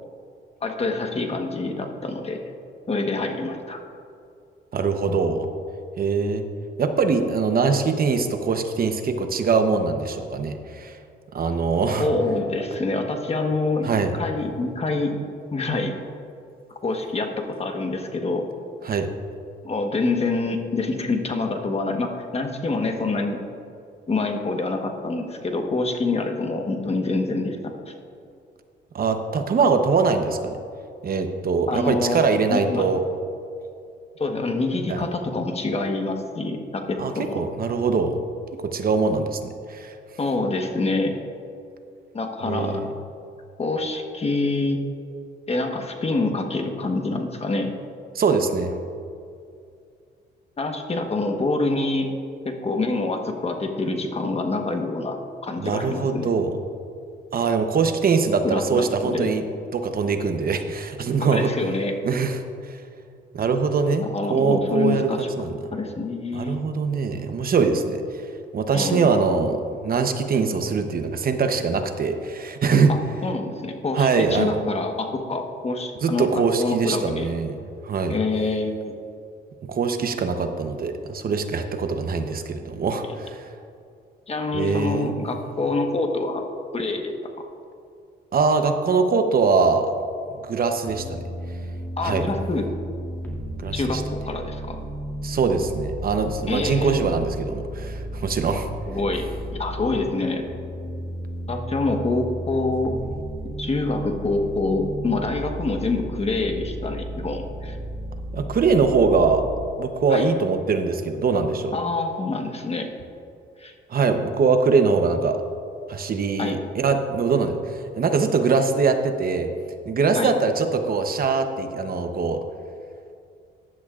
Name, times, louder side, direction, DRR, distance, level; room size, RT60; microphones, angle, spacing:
voice 1, 0.6-2.4 2.9-3.8 12.0-15.2 15.5-16.0 16.7-18.5 19.6-23.4 24.1-27.9 29.6-29.7 31.7-32.2 32.5-32.9 34.2-37.5 40.2-41.2 42.1-42.9 43.6-44.8 45.5-47.7 50.6-52.1 52.4-56.3 58.4-59.3 61.2-62.0 64.0-65.3 65.7-66.6 68.7-69.1 73.2-77.3 78.1-78.9 83.1-83.2 84.3-86.4 86.7-87.1 92.0-92.7 93.7-94.8 96.5-97.1 98.9-100.4 101.5-102.9 103.6-107.8 110.1-110.3 111.7-112.9 113.6-113.7 116.4-116.6 120.1-120.3, left 3 dB, 30° left, 4 dB, 1.3 m, -26 dB
voice 2, 4.7-5.5 6.0-6.4 6.8-11.0 11.3-12.1 13.8-14.1 18.8-19.1 28.9-30.6 31.0-33.0 34.9-35.0 37.0-38.2 38.6-39.9 42.4-42.9 48.1-48.7 55.6-56.6 57.3-59.4 59.7-61.5 62.0-62.8 63.3-65.5 66.3-68.0 68.5-72.9 74.0-74.6 76.0-77.6 77.8-78.2 79.6-83.5 84.5-85.1 88.3-89.9 90.4-91.2 92.0-92.3 93.6-94.0 95.2-98.7 108.3-109.4 109.8-111.7 113.9-115.4 115.9-119.5 119.9-122.4, right 4 dB, 50° right, 6 dB, 0.9 m, -22 dB
sound 1, 90.9-100.0 100.5-109.6, right 1 dB, 10° left, 2.3 m, -34 dB
15.0 x 11.0 x 2.5 m, 2.4 s
cardioid pair, 90°, 20 cm